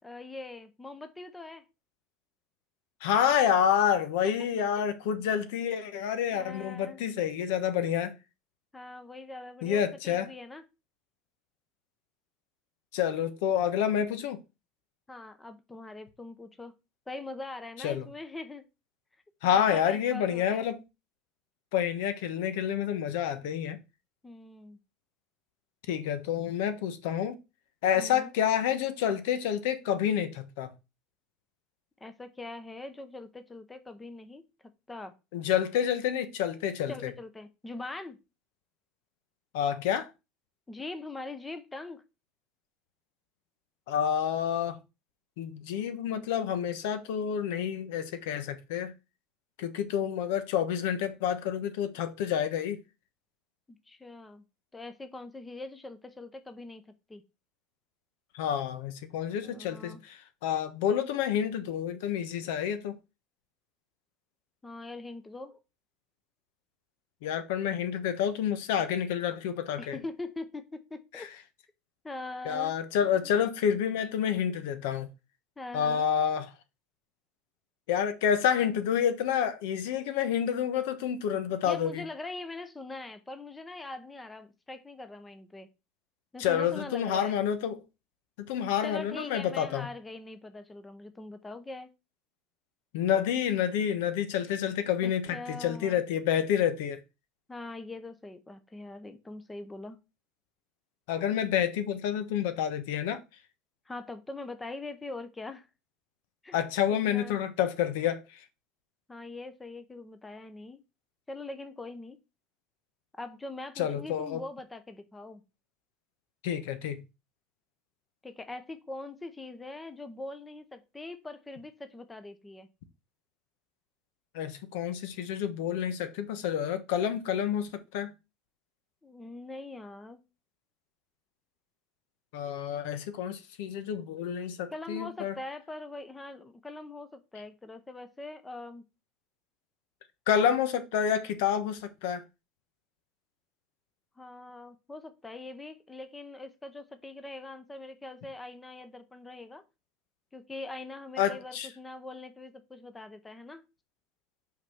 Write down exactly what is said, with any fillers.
अ, ये मोमबत्ती भी तो है। हाँ यार, वही यार, खुद जलती है। अरे यार, हाँ। मोमबत्ती सही है, ज्यादा बढ़िया है। हाँ वही ज्यादा बढ़िया, ये उससे अच्छा तेज है। भी है ना। चलो, तो अगला मैं पूछूं। हाँ अब तुम्हारे, तुम पूछो। सही मजा आ रहा है ना चलो। इसमें। हाँ अच्छा यार, टाइम ये पास हो बढ़िया रहा है, है। मतलब पहेलियां खेलने खेलने में तो मजा आते ही है। हम्म। ठीक है, तो मैं पूछता हूँ। ऐसा हम्म। क्या है जो चलते चलते कभी नहीं थकता? ऐसा क्या है जो चलते चलते कभी नहीं थकता? जलते जलते नहीं, चलते चलते चलते। चलते जुबान। आ, क्या? जीभ, हमारी जीभ, टंग। आ, जीभ मतलब हमेशा तो नहीं ऐसे कह सकते, क्योंकि तुम अगर चौबीस घंटे बात करोगे तो वो थक तो जाएगा ही। अच्छा, तो ऐसी कौन सी चीज है जो चलते चलते कभी नहीं थकती? हाँ, ऐसे कौन से से चलते। आ, आ, बोलो तो मैं हिंट दूँ, एकदम इजी सा है ये तो। हाँ यार हिंट दो। यार, पर मैं हिंट देता हूँ तुम मुझसे आगे निकल जाती हो बता के। हाँ। यार चलो चलो, फिर भी मैं तुम्हें हिंट देता हूँ। हाँ। आ, यार, कैसा हिंट दूँ? ये इतना इजी है कि मैं हिंट दूंगा तो तुम तुरंत बता यार मुझे दोगी। लग रहा है ये मैंने सुना है, पर मुझे ना याद नहीं आ रहा, स्ट्राइक नहीं कर रहा माइंड पे। मैं सुना चलो, तो सुना लग तुम रहा हार है। मानो तो, तो तुम हार चलो मानो ना, ठीक मैं है, मैं बताता हूँ। हार गई, नहीं पता चल रहा मुझे, तुम बताओ क्या है। नदी नदी नदी चलते चलते कभी नहीं अच्छा। थकती, चलती रहती है, बहती रहती है। हाँ ये तो सही बात है यार, एकदम सही बोला। अगर मैं बहती बोलता तो तुम बता देती है ना। हाँ तब तो मैं बता ही देती, और क्या। अच्छा हुआ मैंने इतना। थोड़ा टफ कर दिया। हाँ ये सही है कि तुम बताया नहीं। चलो लेकिन कोई नहीं। अब जो मैं चलो, पूछूंगी तो तुम वो अब बता के दिखाओ। ठीक है, ठीक। ठीक है, ऐसी कौन सी चीज है जो बोल नहीं सकती पर फिर भी सच बता देती है? ऐसी कौन सी चीज है जो बोल नहीं सकती पर सच बता? कलम, कलम हो सकता है। नहीं यार। आ, ऐसी कौन सी चीज है जो बोल नहीं कलम सकती हो पर। सकता है पर वही, हाँ कलम हो सकता है एक तरह से वैसे आ, कलम हो सकता है या किताब हो सकता है। हाँ हो सकता है ये भी, लेकिन इसका जो सटीक रहेगा आंसर मेरे ख्याल से आईना या दर्पण रहेगा। क्योंकि आईना हमें कई बार कुछ अच्छा। ना बोलने पे भी सब कुछ बता देता है ना।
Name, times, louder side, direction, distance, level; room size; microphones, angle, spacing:
voice 1, 0.0-1.6 4.2-4.5 6.3-7.0 8.7-10.6 15.1-16.7 17.1-18.7 19.4-20.7 24.2-24.8 28.0-28.3 32.0-34.4 34.9-35.1 36.9-38.2 40.7-42.0 53.9-54.4 54.7-56.8 57.1-57.2 59.4-60.0 64.6-65.6 69.8-71.3 72.0-72.7 75.6-76.1 81.7-85.7 86.3-87.4 88.8-91.9 95.0-96.0 97.5-100.0 103.9-105.7 106.4-106.6 106.9-107.4 109.1-110.8 111.3-112.2 113.1-115.4 118.2-122.7 129.0-130.2 134.7-138.8 144.2-149.6 150.3-153.6, left 2 dB, 10° left, 0.7 m, -42 dB
voice 2, 3.0-8.2 9.6-10.3 12.9-14.4 17.8-18.1 19.4-20.8 21.7-23.8 25.9-27.4 27.8-30.7 35.3-37.1 39.5-40.1 43.9-44.8 45.4-48.9 49.6-52.8 58.3-62.9 67.2-70.0 71.1-71.3 72.4-75.1 75.7-76.5 77.9-82.0 86.4-87.8 88.5-89.9 92.9-97.0 101.1-103.2 106.5-108.4 113.8-114.4 116.4-117.0 124.3-128.1 132.3-135.3 140.3-142.2 151.2-151.7, left 9 dB, 85° left, 1.1 m, -29 dB
5.8 x 4.1 x 6.1 m
cardioid pair, 170°, 0 cm